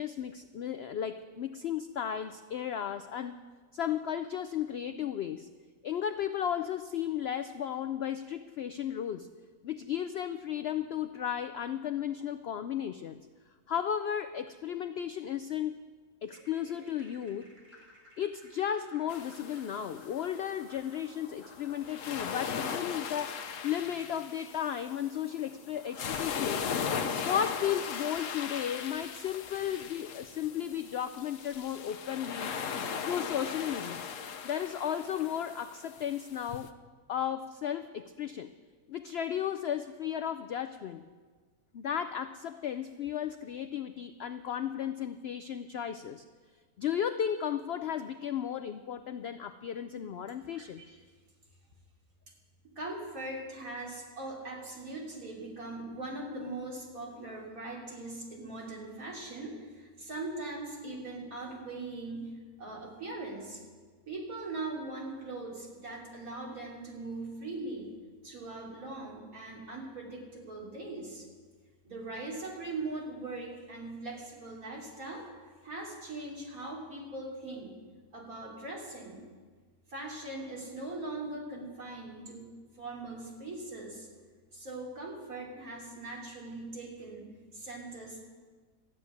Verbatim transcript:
mix, like mixing styles, eras, and some cultures in creative ways. Younger people also seem less bound by strict fashion rules, which gives them freedom to try unconventional combinations. However, experimentation isn't exclusive to youth, it's just more visible now. Older generations experimented too, but within the limit of their time and social expe- expectations. What feels bold today might simple be, simply be documented more openly through social media. There is also more acceptance now of self expression, which reduces fear of judgment. That acceptance fuels creativity and confidence in fashion choices. Do you think comfort has become more important than appearance in modern fashion? Comfort has al- absolutely become one of the most popular varieties in modern fashion, sometimes even outweighing uh, appearance. People now want clothes that allow them to move freely throughout long and unpredictable days. The rise of remote work and flexible lifestyle has changed how people think about dressing. Fashion is no longer confined to formal spaces, so comfort has naturally taken center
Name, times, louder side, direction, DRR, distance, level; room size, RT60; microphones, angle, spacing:
voice 1, 0.0-3.4 3.7-5.5 5.8-9.3 9.6-13.2 13.7-15.8 16.2-17.5 18.2-26.7 27.2-32.5 33.0-34.0 34.4-36.7 37.1-38.5 38.9-41.1 41.7-46.2 46.8-50.8, left 9 dB, 80° left, 10 dB, 0.5 m, -34 dB
sound 1, 16.2-22.7, equal, 40° right, 4.0 m, -58 dB
sound 2, 19.1-36.7, left 6 dB, 60° left, 1.0 m, -38 dB
voice 2, 50.5-51.0 52.7-62.3 62.6-63.6 64.1-67.9 68.2-71.2 71.8-77.7 78.1-79.2 79.9-82.5 82.8-84.1 84.5-88.3, right 2 dB, 65° right, -3 dB, 3.4 m, -41 dB
13.5 x 7.7 x 9.5 m, 1.5 s
omnidirectional pair, 1.6 m